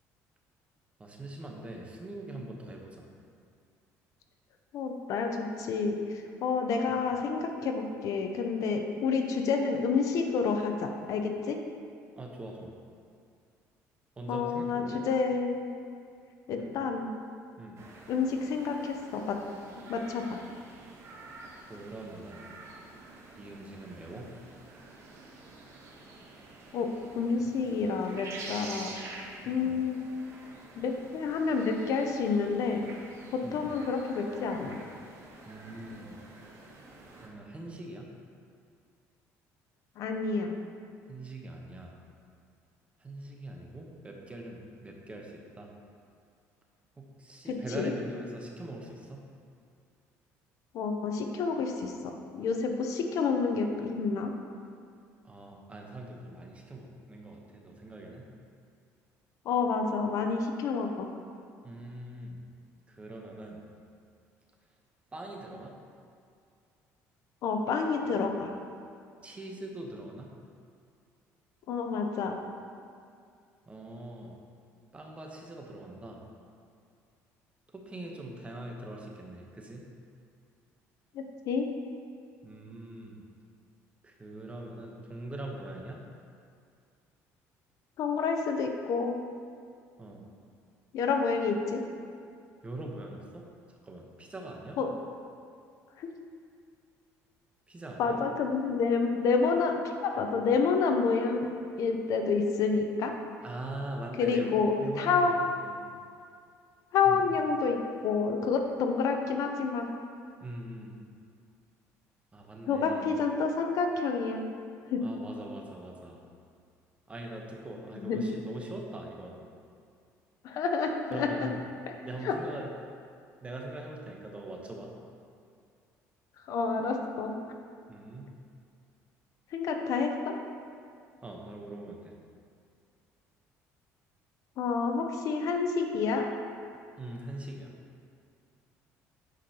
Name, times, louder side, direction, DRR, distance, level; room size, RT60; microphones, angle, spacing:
voice 1, 1.0-3.1 6.9-7.0 12.2-12.7 14.2-15.0 16.6-16.7 17.6-17.8 21.7-22.5 23.4-24.3 27.4-27.5 29.4-29.7 33.4-33.7 35.5-36.2 37.2-38.1 41.1-41.9 43.0-45.7 47.0-49.2 55.2-58.2 61.6-62.4 62.9-63.7 65.1-65.7 69.2-70.3 73.7-74.4 74.9-76.3 77.7-79.9 82.4-83.2 84.0-86.0 90.0-90.3 92.6-93.5 93.8-94.8 97.7-98.2 103.4-105.9 107.0-107.2 110.4-111.0 112.3-113.1 115.0-116.2 117.1-119.4 121.1-121.6 122.0-122.7 123.4-124.9 127.9-128.3 131.2-132.2 137.0-137.7, right 1 dB, 20° right, 0 dB, 0.9 m, -42 dB
voice 2, 4.7-11.6 14.3-15.7 16.5-17.1 18.1-19.4 19.7-20.4 26.7-26.9 27.1-28.9 29.5-30.0 30.7-32.9 33.3-34.8 40.0-40.5 47.5-47.9 50.7-54.3 59.4-61.1 67.4-68.5 71.7-72.4 81.1-81.7 88.0-89.2 90.9-91.8 94.8-94.9 96.0-96.1 98.0-101.5 101.8-103.1 104.2-105.3 106.9-107.8 108.0-109.9 112.7-114.4 114.9-115.0 118.0-118.2 120.4-121.5 122.2-122.4 126.5-127.4 129.5-130.3 134.6-136.3, left 5 dB, 65° left, 4 dB, 0.6 m, -29 dB
sound 1, 17.8-37.3, right 2 dB, 50° right, 1.1 m, -48 dB
8.1 x 5.3 x 2.9 m, 2.3 s
cardioid pair, 100°, 6 cm